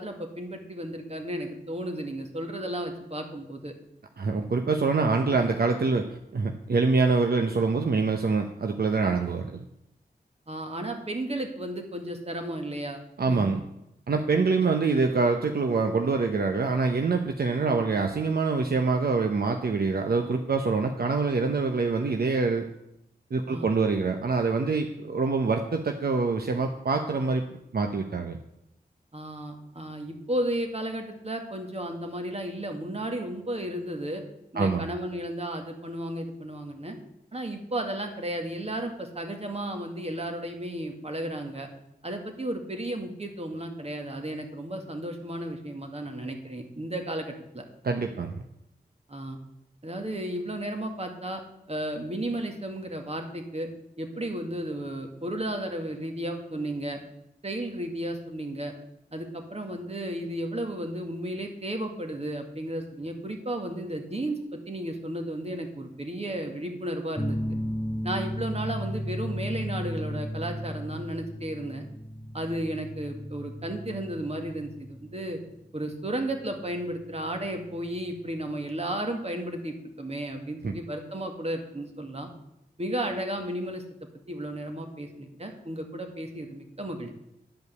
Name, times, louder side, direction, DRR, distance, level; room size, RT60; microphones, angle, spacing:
voice 1, 0.0-3.7 10.5-13.4 14.6-14.7 23.5-23.7 29.1-34.2 34.5-37.0 37.3-41.7 42.0-47.6 49.1-49.4 49.8-51.4 51.7-53.7 54.0-57.0 57.4-58.7 59.1-67.4 68.0-71.9 72.3-75.4 75.7-82.3 82.8-83.8 84.3-87.1, right 1 dB, 35° right, 4 dB, 2.1 m, -33 dB
voice 2, 4.2-9.6 13.2-13.6 14.1-22.7 23.3-27.4 27.7-28.4 34.6-34.8 47.8-48.4 80.6-80.7, right 4 dB, 65° right, 4 dB, 0.9 m, -25 dB
sound 1, 67.2-78.4, equal, 5° left, 1.0 m, -35 dB
11.5 x 5.3 x 8.1 m, 0.83 s
cardioid pair, 60°, 17 cm